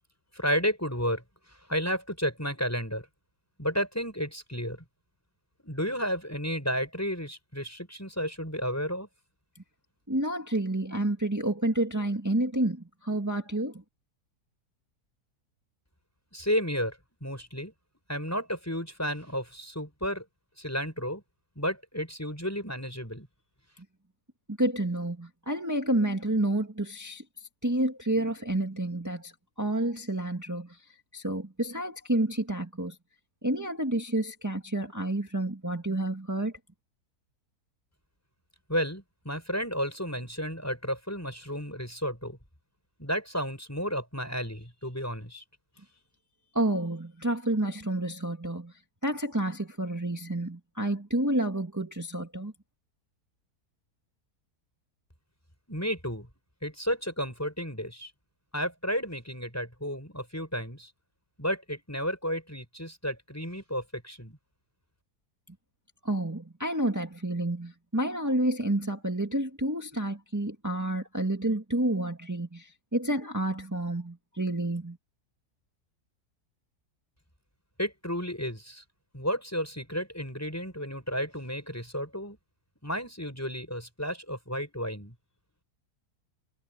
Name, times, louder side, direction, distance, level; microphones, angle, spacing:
voice 1, 0.3-1.2 1.7-3.1 3.6-4.8 5.6-9.1 16.3-17.7 18.1-20.2 20.6-21.2 21.6-23.3 38.7-42.4 43.0-45.4 55.7-56.3 56.6-58.1 58.5-60.9 61.4-64.4 77.8-78.8 79.1-82.4 82.8-85.1, equal, 10° left, 6.2 m, -32 dB
voice 2, 10.1-13.8 24.6-27.2 27.6-29.3 29.6-30.8 31.1-32.9 33.4-36.5 46.5-48.7 49.0-52.5 66.0-75.0, right 1 dB, 10° right, 2.0 m, -29 dB
omnidirectional pair, 1.7 m